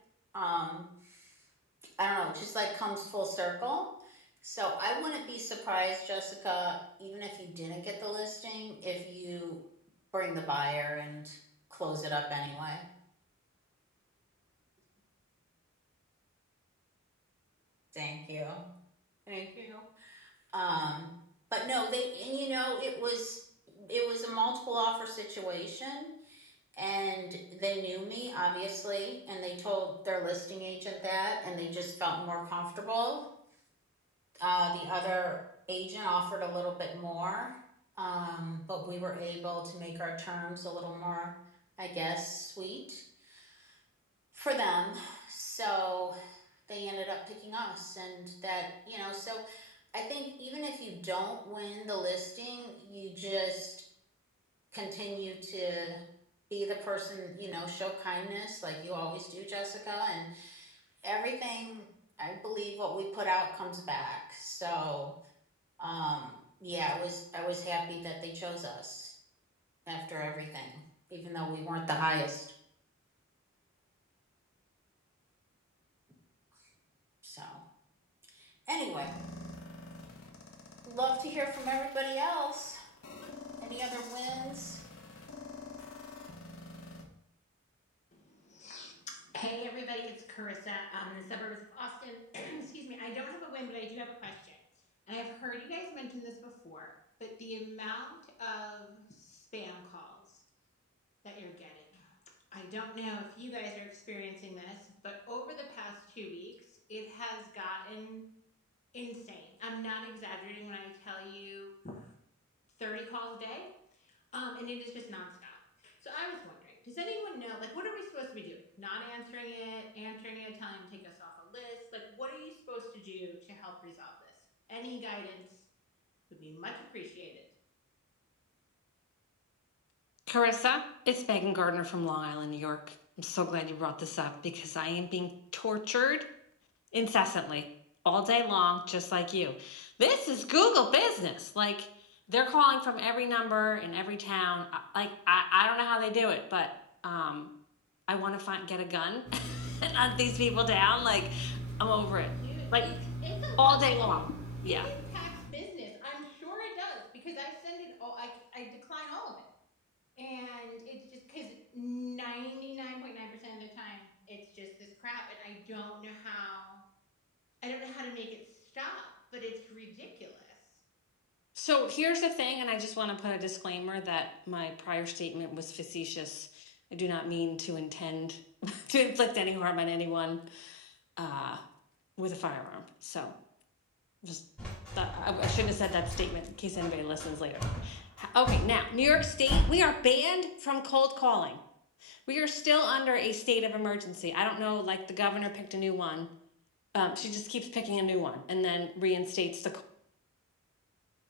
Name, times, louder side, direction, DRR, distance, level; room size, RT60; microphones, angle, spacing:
voice 1, 0.3-1.2 2.0-9.6 10.1-11.4 11.7-12.8 17.9-18.7 19.3-21.1 21.5-23.4 23.8-33.2 34.4-35.4 35.7-37.6 38.0-41.3 41.8-43.7 44.3-46.4 46.7-53.7 54.7-56.0 56.5-60.8 61.0-61.9 62.2-65.1 65.8-69.1 69.9-70.7 71.1-72.4 77.2-77.6 78.3-79.1 80.9-82.9 83.6-84.8, right 1 dB, 10° right, 0 dB, 1.1 m, -36 dB
sound 1, 79.0-87.0, left 2 dB, 70° left, 1.0 m, -48 dB
voice 2, 88.1-94.6 95.1-96.9 97.2-100.4 101.2-102.2 102.5-106.5 106.9-108.3 108.9-112.1 112.8-113.7 114.0-124.3 124.7-125.6 126.3-127.4 152.4-154.2 154.6-159.4 160.2-166.8 167.6-170.6, left 2 dB, 35° left, 1 dB, 1.2 m, -43 dB
voice 3, 130.3-136.3 136.9-137.7 138.0-141.9 142.3-146.7 147.0-147.5 148.1-152.3 152.7-152.8 153.6-154.3 154.6-154.9 171.6-176.6 176.9-180.9 181.2-181.6 182.2-183.3 184.2-184.4 185.0-191.6 192.0-196.3 196.9-199.8, left 6 dB, 85° left, 11 dB, 0.4 m, -30 dB
sound 2, 149.3-155.5, right 1 dB, 35° right, 1.5 m, -39 dB
sound 3, 184.6-189.6, equal, 5° left, 2.4 m, -33 dB
5.9 x 4.5 x 4.1 m, 0.68 s
head